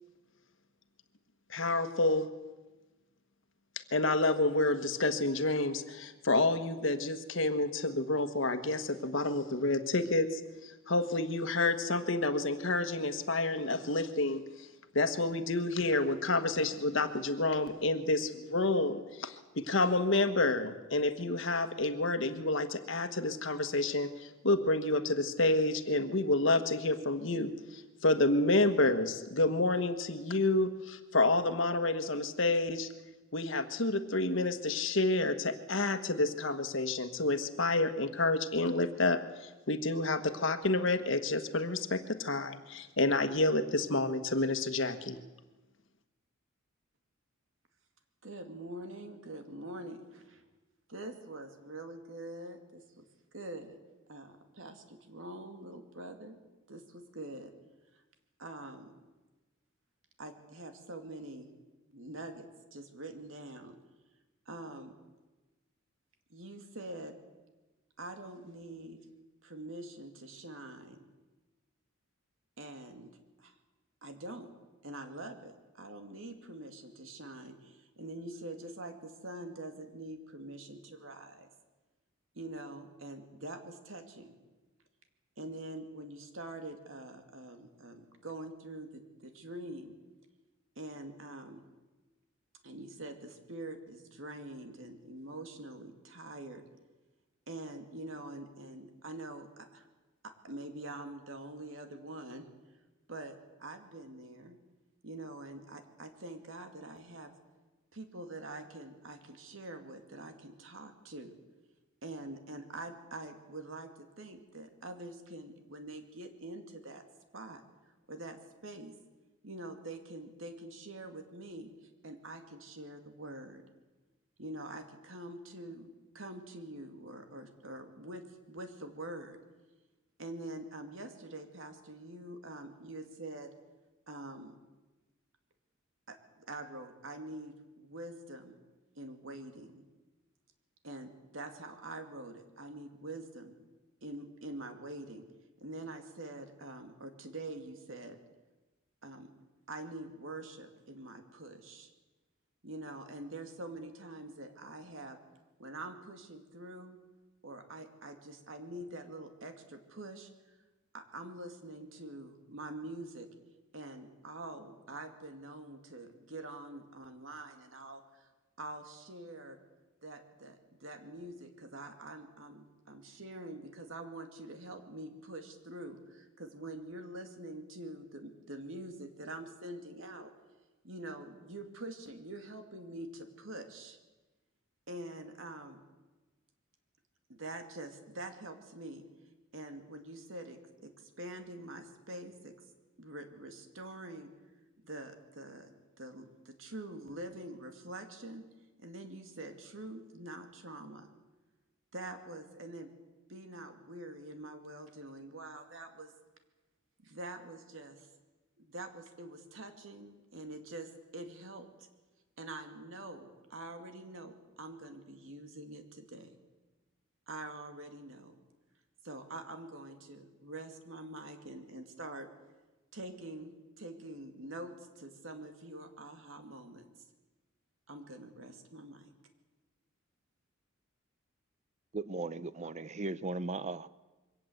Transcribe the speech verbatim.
powerful. And I love when we're discussing dreams. For all you that just came into the room, for our guests at the bottom with the red tickets, hopefully you heard something that was encouraging, inspiring, and uplifting. That's what we do here with Conversations with Doctor Jerome in this room. Become a member, and if you have a word that you would like to add to this conversation, we'll bring you up to the stage, and we would love to hear from you. For the members, good morning to you. For all the moderators on the stage, we have two to three minutes to share, to add to this conversation, to inspire, encourage, and lift up. We do have the clock in the red X just for the respect of time, and I yield at this moment to Minister Jackie. Good morning, good morning. This was really good. This was good. Uh, Pastor Jerome, little brother, this was good. Um, I have so many nuggets just written down. Um, you said, I don't need permission to shine. And I don't, and I love it. I don't need permission to shine. And then you said, just like the sun doesn't need permission to rise, you know, and that was touching. And then when you started uh, um, um, going through the, the dream, and um, and you said the spirit is drained and emotionally tired, and you know, and, and I know I, I, maybe I'm the only other one, but I've been there, you know, and I, I thank God that I have people that I can I can share with, that I can talk to, and and I I would like to think that others can, when they get into that spot or that space, you know, they can they can share with me, and I can share the word. You know, I can come to come to you or or, or with with the word. And then um, yesterday, Pastor, you um, you had said, um, I, I wrote, I need wisdom in waiting. And that's how I wrote it. I need wisdom in, in my waiting. And then I said, um, or today you said, um, I need worship in my push. You know, and there's so many times that I have, when I'm pushing through, or I, I just, I need that little extra push, I, I'm listening to my music, and I'll, I've been known to get on online, and I'll, I'll share that, that, that music, because I, I'm, I'm, I'm sharing because I want you to help me push through, because when you're listening to the, the music that I'm sending out, you know, you're pushing, you're helping me to push, and, um, that just, that helps me. And when you said ex expanding my space, ex re restoring the, the, the, the true living reflection, and then you said truth, not trauma. That was, and then be not weary in my well-doing. Wow, that was, that was just, that was, it was touching, and it just, it helped. And I know, I already know I'm going to be using it today. I already know. So I, I'm going to rest my mic and, and start taking, taking notes to some of your aha moments. I'm going to rest my mic. Good morning. Good morning. Here's one of my uh,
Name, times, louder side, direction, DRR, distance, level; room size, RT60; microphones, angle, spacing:
voice 1, 1.5-2.3 3.9-14.7 14.9-32.9 33.3-39.2 39.7-45.2, left 2 dB, 65° left, 9 dB, 1.5 m, -29 dB
voice 2, 48.2-50.4 50.9-53.1 53.3-53.8 54.1-56.4 56.7-57.5 58.4-58.9 60.2-61.5 61.9-62.4 62.7-63.8 64.5-65.0 66.3-67.1 68.0-69.0 69.4-71.0 72.6-73.1 73.4-73.5 74.0-74.5 74.8-81.5 82.3-84.4 85.4-90.0 90.8-91.6 92.6-96.6 97.5-99.9 100.2-102.5 103.1-104.6 105.0-107.3 107.9-111.3 112.0-117.0 117.3-117.6 118.1-119.0 119.4-121.7 122.0-123.6 124.4-129.4 130.2-133.5 134.1-134.6 136.1-138.6 139.0-139.8 140.8-143.6 144.0-145.3 145.6-148.2 149.0-149.3 149.7-151.9 152.6-155.2 155.6-157.0 157.4-160.3 160.9-163.3 163.7-168.3 168.6-169.6 170.0-180.3 180.8-184.0 184.9-185.8 187.3-189.0 189.5-190.9 191.2-192.5 193.0-194.3 194.8-195.7 196.0-198.4 198.8-201.1 201.9-202.9 203.3-206.1 207.0-208.0 208.6-211.7 212.4-216.3 217.3-218.3 219.0-222.3 222.9-223.5 223.8-226.8 227.9-229.1, right 1 dB, 75° right, 7 dB, 2.5 m, -45 dB
voice 3, 231.9-233.9, right 3 dB, 35° right, 17 dB, 0.7 m, -37 dB
23.0 x 17.5 x 8.0 m, 1.1 s
head